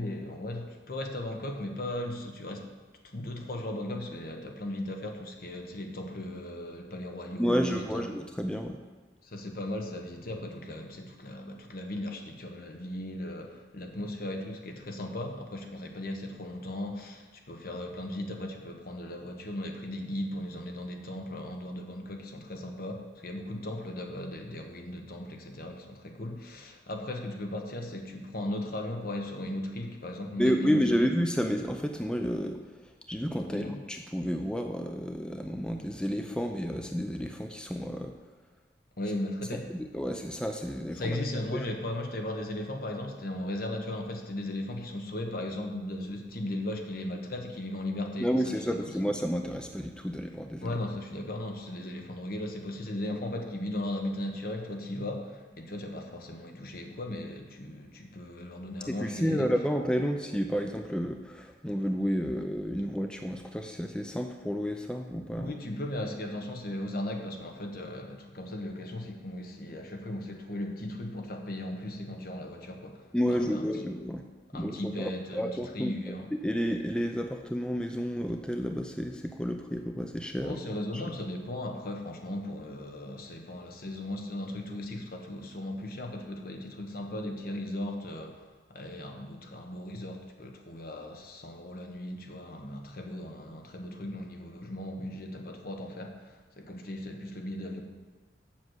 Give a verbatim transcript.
Et en vrai, tu peux rester à Bangkok, mais pas. Tu restes deux trois jours à Bangkok parce que t'as plein de visites à faire, tout ce qui est tu sais, les temples, euh, les palais Ouais, royaux, je vois, je vois très bien. Ouais. Ça c'est pas mal, ça à visiter. Après toute la, tu sais, toute la, bah, toute la ville, l'architecture de la ville, euh, l'atmosphère et tout, ce qui est très sympa. Après je te conseille pas d'y rester trop longtemps. Tu peux faire euh, plein de visites, après tu peux prendre de la voiture. Nous on a pris des guides pour nous emmener dans des temples en dehors de Bangkok qui sont très sympas. Parce qu'il y a beaucoup de temples, d'ab- des, des ruines de temples, et cetera qui sont très cool. Après ce que tu peux partir, c'est que tu prends un autre avion pour aller sur une autre île, qui par exemple nous on Mais a oui, mais j'avais vu ça, mais en fait, moi, le- j'ai vu qu'en Thaïlande, tu pouvais voir euh, à un moment des éléphants, mais euh, c'est des éléphants qui sont. euh, oui, maltraité. c'est- Ouais, c'est ça, c'est des Ça éléphants existe, hein. Moi, maltraités. j'ai, moi j'étais allé voir des éléphants par exemple, c'était en réserve naturelle en fait, c'était des éléphants qui sont sauvés par exemple de ce type d'élevage qui les maltraite et qui vivent en liberté. Ah oui, Ça, c'est ça, c'est parce que moi, possible. ça m'intéresse pas du tout d'aller voir des Ouais, non, éléphants. ça je suis d'accord, non, c'est des éléphants drogués, là c'est possible, c'est des éléphants en fait qui vivent dans leur habitat naturel, toi tu y vas, et toi tu vas pas forcément les toucher ou quoi, mais tu, tu peux leur donner à Et tu manger, sais, les euh, là-bas habiller. en Thaïlande, si par exemple euh, on veut louer euh, une voiture ou un scooter, si c'est assez simple pour louer ça ou pas? Oui, tu peux, mais à ce qui attention, c'est aux arnaques parce qu'en fait, euh, un truc comme ça de location, c'est qu'on essaie à chaque fois, on essaie de trouver le petit truc pour te faire payer en plus, c'est quand tu rends la voiture, quoi. Ouais, Genre je un vois, je petit, vois. un Bon, petit faut faire bête, une petite attention. rayure. Et les, et les appartements, maisons, hôtels, là-bas, c'est c'est quoi le prix à peu près? C'est cher? Bon, c'est raisonnable, ça dépend. Après, franchement, pour euh, ça dépend de la saison. Moi, si c'est dans un truc touristique, ce sera tout, sûrement plus cher. Après, tu peux trouver des petits trucs sympas, des petits resorts. Euh, allez, un beau, tra- un beau resort, tu peux le trouver à cent euros la nuit, tu vois. Un, un très beau, un, un très beau truc. Donc, niveau logement, budget, t'as pas trop à t'en faire. C'est comme je t'ai dit, c'est plus le billet d'avion.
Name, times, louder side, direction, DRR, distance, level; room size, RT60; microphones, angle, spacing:
voice 1, 0.0-2.7 3.1-8.0 9.2-30.8 33.4-33.7 39.0-39.7 40.9-48.9 50.6-59.5 65.3-73.6 74.5-76.3 80.4-97.8, left 1 dB, 60° left, 3 dB, 1.1 m, -37 dB
voice 2, 7.4-8.8 30.4-38.1 39.5-41.2 41.5-41.6 48.2-50.8 58.9-65.5 73.1-74.2 74.5-76.2 76.4-80.6, equal, 5° left, 4 dB, 0.4 m, -31 dB
7.4 x 6.1 x 7.8 m, 1.3 s
head